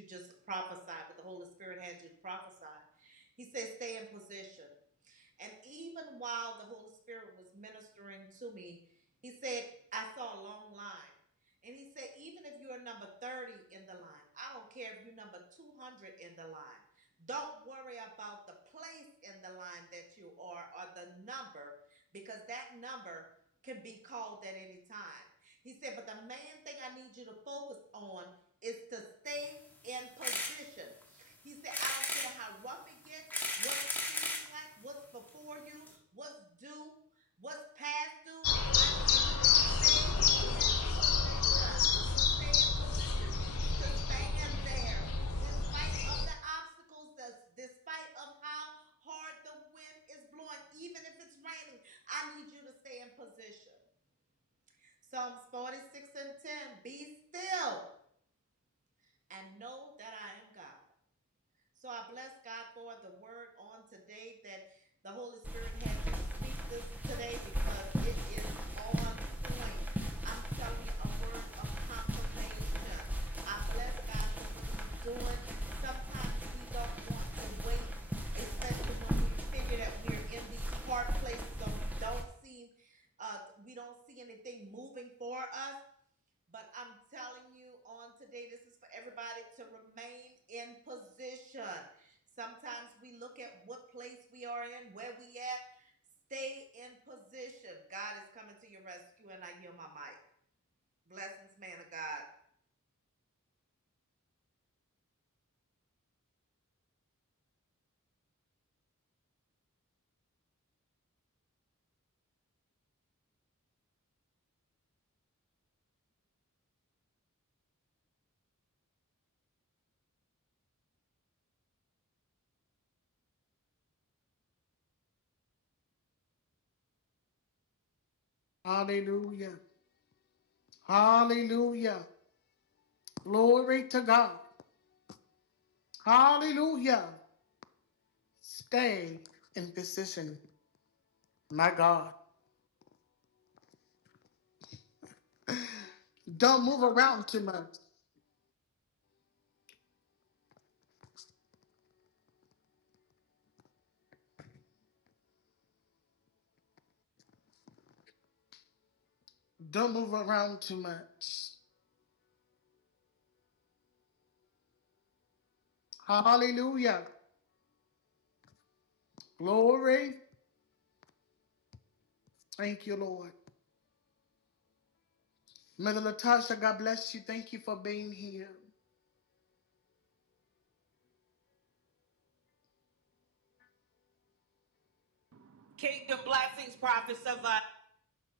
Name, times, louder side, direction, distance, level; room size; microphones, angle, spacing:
voice 1, 0.0-4.7 5.1-8.8 9.2-9.6 9.9-11.1 11.6-18.4 18.7-23.2 23.6-28.3 28.6-33.2 33.6-36.9 37.4-38.5 38.7-40.2 40.5-46.6 46.9-53.8 54.8-57.8 59.3-60.8 61.8-68.5 68.8-78.1 78.3-85.7 86.5-88.6 88.9-95.9 96.3-100.2 101.1-102.2, right 3 dB, 35° right, 1.7 m, -45 dB
sound 1, 30.2-30.5 31.0-31.1 31.7-32.3 33.1-34.5 35.3-35.4 35.6-35.7 35.9-36.0, left 2 dB, 10° left, 1.5 m, -35 dB
sound 2, 38.4-46.3, left 5 dB, 80° left, 1.0 m, -29 dB
sound 3, 65.4-82.2, equal, 10° right, 1.0 m, -37 dB
voice 2, 128.6-129.6 130.9-132.0 133.3-134.4 136.0-137.2 138.4-139.2 139.6-140.4 141.5-142.1 144.7-144.8 145.5-145.9 146.3-147.7 159.6-161.5 166.1-167.0 169.4-170.2 172.6-173.3 175.8-178.6, left 8 dB, 45° left, 0.3 m, -29 dB
voice 3, 185.5-187.6, right 7 dB, 65° right, 0.5 m, -33 dB
11.5 x 4.3 x 5.8 m
head